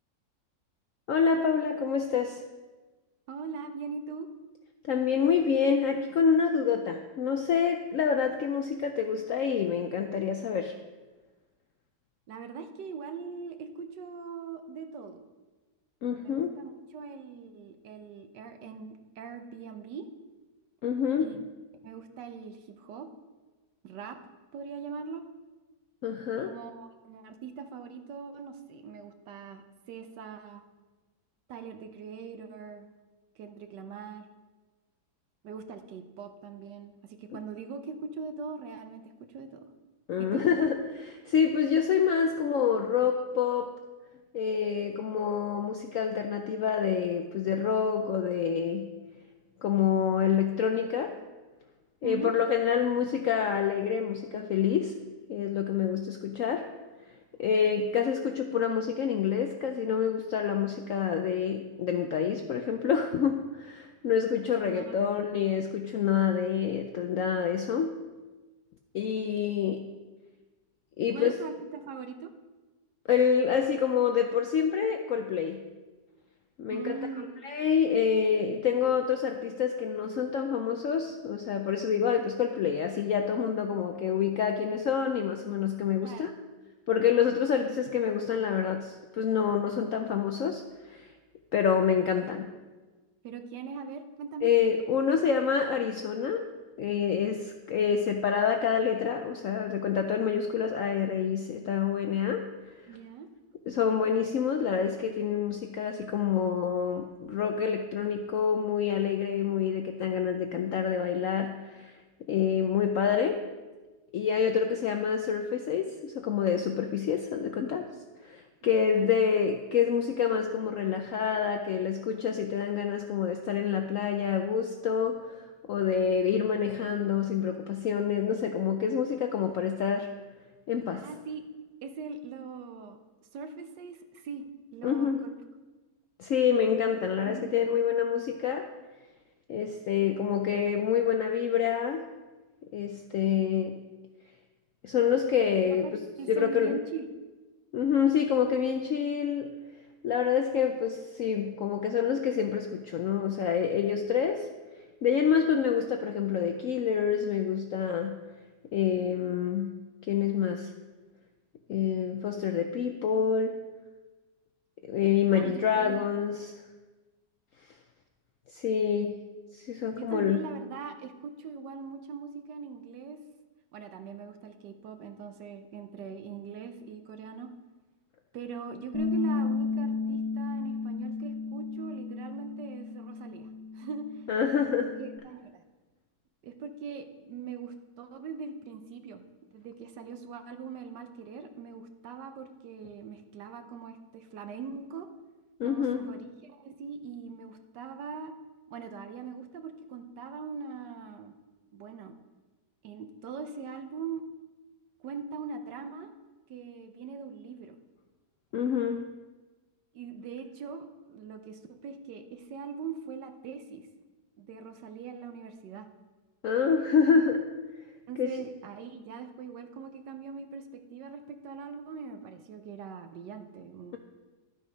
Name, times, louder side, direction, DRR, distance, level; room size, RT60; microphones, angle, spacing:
voice 1, 1.1-2.4 4.8-10.7 16.0-16.5 20.8-21.3 26.0-26.5 40.1-43.7 44.3-48.9 49.6-51.2 52.0-54.9 55.3-56.7 57.4-67.9 68.9-69.9 71.0-71.4 73.1-75.6 76.6-77.0 77.4-86.3 86.9-91.1 91.5-92.5 94.4-96.5 96.8-102.4 103.7-112.0 112.3-113.4 114.1-117.9 118.2-130.1 130.7-131.1 134.8-135.2 136.2-138.7 139.5-142.0 142.7-143.8 144.8-146.8 147.7-149.5 150.0-154.5 155.0-158.2 158.7-159.8 160.1-160.7 161.7-163.6 164.8-166.5 168.5-169.1 169.5-170.4 184.3-184.9 195.6-196.2 208.5-209.0 216.4-217.5 218.2-218.3, left 7 dB, 75° left, 5 dB, 0.7 m, -27 dB
voice 2, 3.3-4.3 12.3-15.2 16.2-20.1 21.2-21.4 21.8-23.1 23.8-24.2 24.5-25.3 26.4-30.6 31.5-32.9 33.4-34.3 35.4-39.6 40.2-40.5 52.0-52.3 64.7-65.3 71.1-72.3 76.7-77.3 86.0-86.3 93.2-94.5 102.9-103.3 118.6-119.1 130.9-131.4 131.8-133.0 133.3-134.5 134.7-135.3 137.2-137.8 145.7-147.1 165.3-166.1 170.0-173.2 173.7-177.5 178.3-184.3 185.0-185.6 186.4-189.2 189.5-195.1 195.6-198.3 198.7-201.3 201.7-202.1 202.8-204.2 205.0-206.1 206.5-207.8 209.9-213.9 214.4-215.9 218.1-224.0, right 5 dB, 75° right, 8 dB, 1.4 m, -41 dB
Bass guitar, 178.9-185.2, left 4 dB, 15° left, 1.0 m, -34 dB
11.5 x 6.3 x 5.1 m, 1.2 s
omnidirectional pair, 1.9 m